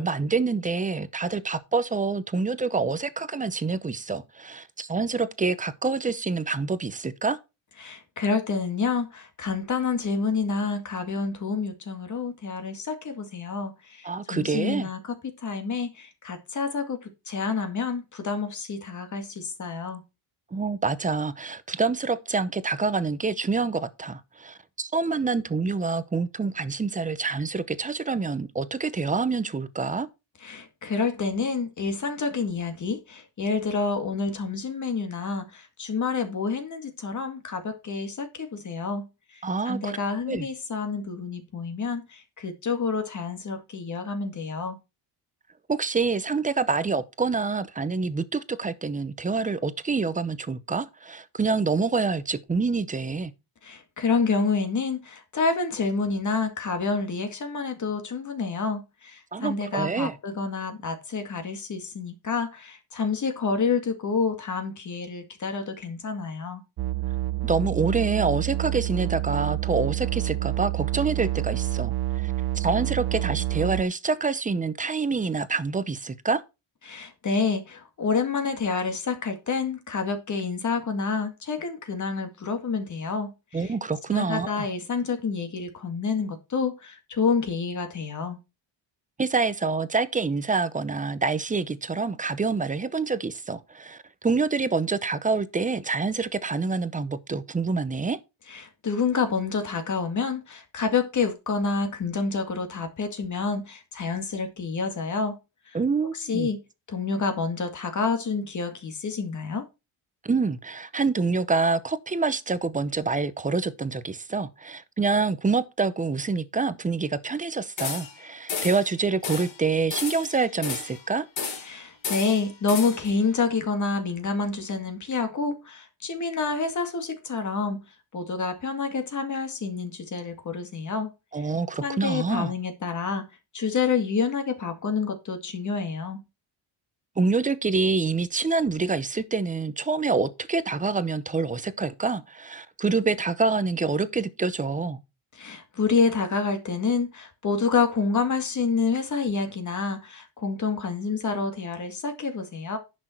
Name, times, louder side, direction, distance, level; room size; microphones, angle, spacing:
voice 1, 0.0-7.4 14.0-14.9 20.5-30.1 39.4-40.0 40.3-40.5 45.7-53.3 59.3-60.2 67.4-76.4 83.5-84.7 89.2-98.2 105.7-106.5 110.2-121.3 131.3-132.5 137.2-145.0, right 4 dB, 15° right, 0.7 m, -26 dB
voice 2, 7.8-20.0 30.4-39.1 39.7-44.8 53.6-66.6 76.9-83.7 84.1-88.4 98.5-105.4 105.7-105.8 106.3-106.6 106.9-109.6 121.7-127.8 128.1-131.1 131.4-131.5 131.8-133.3 133.5-136.2 145.4-152.8, left 4 dB, 35° left, 2.1 m, -28 dB
sound 1, 66.8-73.8, right 17 dB, 55° right, 0.7 m, -28 dB
Steel Disk Bounce Multiple, 117.8-118.2 118.5-118.9 119.2-119.6 119.9-121.0 121.4-121.8 122.0-123.1, left 6 dB, 65° left, 4.0 m, -32 dB
10.5 x 6.3 x 4.4 m
cardioid pair, 160°, 48 cm